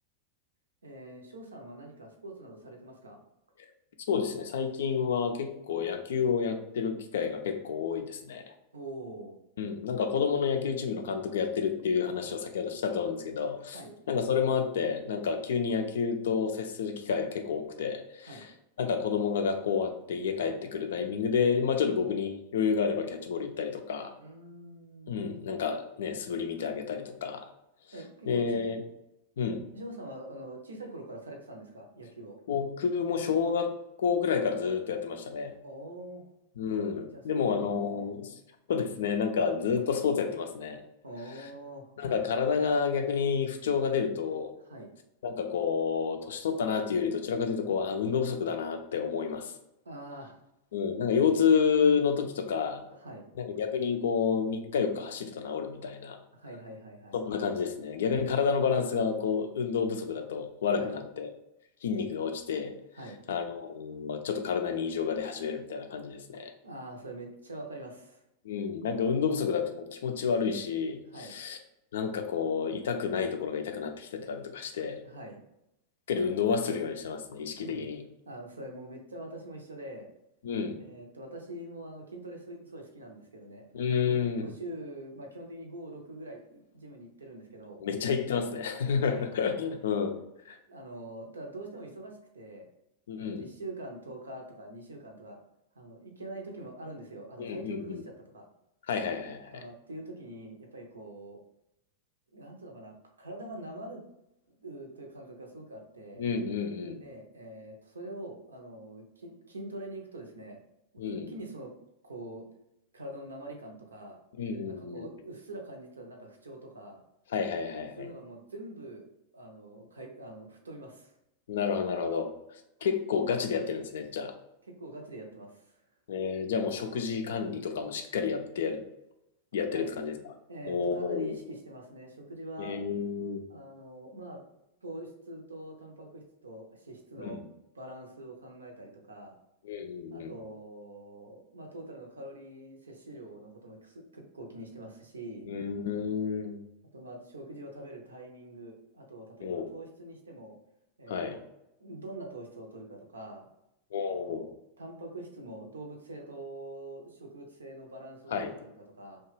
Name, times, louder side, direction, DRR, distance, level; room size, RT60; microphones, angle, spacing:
voice 1, 0.8-3.2 8.7-9.4 12.0-12.3 13.7-13.9 18.2-18.5 24.2-25.2 27.9-28.6 29.7-32.4 35.6-36.3 37.1-38.0 41.0-41.9 44.6-44.9 49.9-50.4 52.9-53.2 56.3-57.2 60.7-60.9 62.9-63.2 66.6-68.2 71.0-71.4 75.0-75.4 77.6-77.9 78.3-80.1 80.7-83.6 84.0-87.8 89.0-89.2 90.7-92.7 93.2-95.4 95.7-98.5 99.5-101.4 102.3-104.0 104.6-106.2 106.9-110.6 111.0-111.7 112.0-112.5 112.9-114.2 114.6-117.0 118.0-119.0 119.3-121.1 124.7-125.8 129.7-129.9 130.5-132.8 133.5-134.4 134.8-137.4 137.7-139.4 140.1-145.5 146.9-150.6 151.0-151.4 151.8-153.5 154.3-154.5 154.8-159.2, right 1 dB, 75° right, 2 dB, 0.6 m, -44 dB
voice 2, 4.1-8.4 9.6-13.8 14.1-18.5 18.8-24.1 25.1-27.5 28.3-28.8 29.4-29.6 32.5-33.7 34.0-35.5 36.6-38.3 38.7-40.8 42.0-44.5 45.2-49.5 50.7-52.8 53.4-56.2 57.1-61.3 61.8-62.7 63.3-66.5 68.4-71.6 71.9-75.0 76.1-78.0 80.4-80.8 83.7-84.5 87.8-90.1 90.5-90.6 93.1-93.5 97.4-98.0 98.9-99.6 106.2-107.0 111.0-111.3 114.4-115.1 117.3-118.1 121.5-122.3 122.8-124.3 126.1-128.8 129.5-130.2 130.7-131.4 132.6-133.4 137.2-137.4 139.6-140.3 145.5-146.6 149.4-149.7 151.1-151.3 153.9-154.4 158.3-158.5, left 6 dB, 60° left, 6 dB, 0.4 m, -30 dB
2.9 x 2.2 x 3.1 m, 0.85 s
figure-of-eight pair, 90°, 0 cm